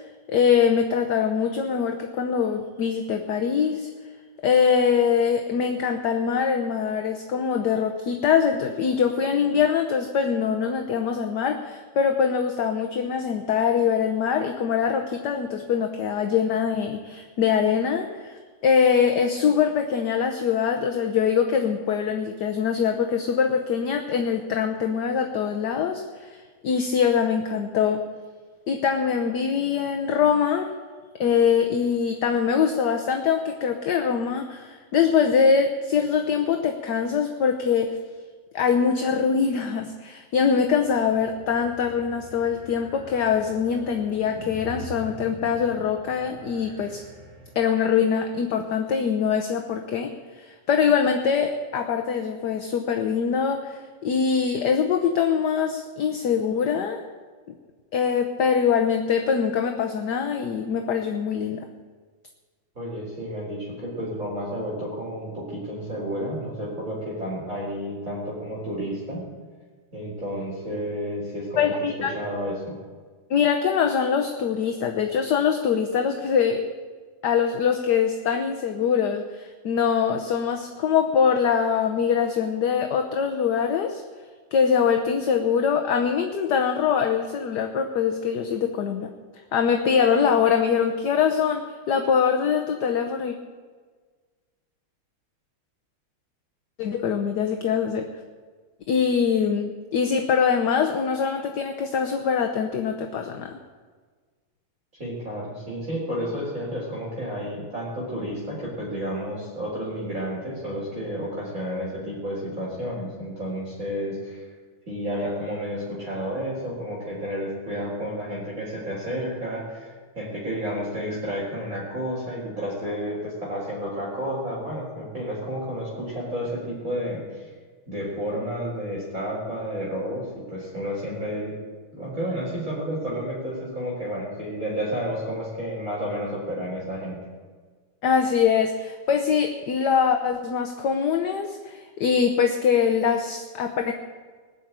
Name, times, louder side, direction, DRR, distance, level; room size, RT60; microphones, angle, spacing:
voice 1, 0.3-3.9 4.4-28.0 28.7-30.7 31.2-38.0 38.5-47.0 47.5-57.0 57.9-61.7 71.6-72.1 73.3-76.6 77.2-84.0 84.5-89.1 89.5-93.4 96.8-98.1 98.9-103.6 138.0-143.9, left 7 dB, 60° left, 5 dB, 1.3 m, -23 dB
sound 1, 40.6-48.0, equal, 35° left, 2.7 m, -44 dB
voice 2, 62.8-69.2 69.9-71.7 72.1-72.7 105.0-114.4 114.9-127.4 127.9-131.5 131.9-137.2, equal, 40° right, -6 dB, 4.2 m, -31 dB
20.0 x 6.9 x 8.7 m, 1.5 s
omnidirectional pair, 2.3 m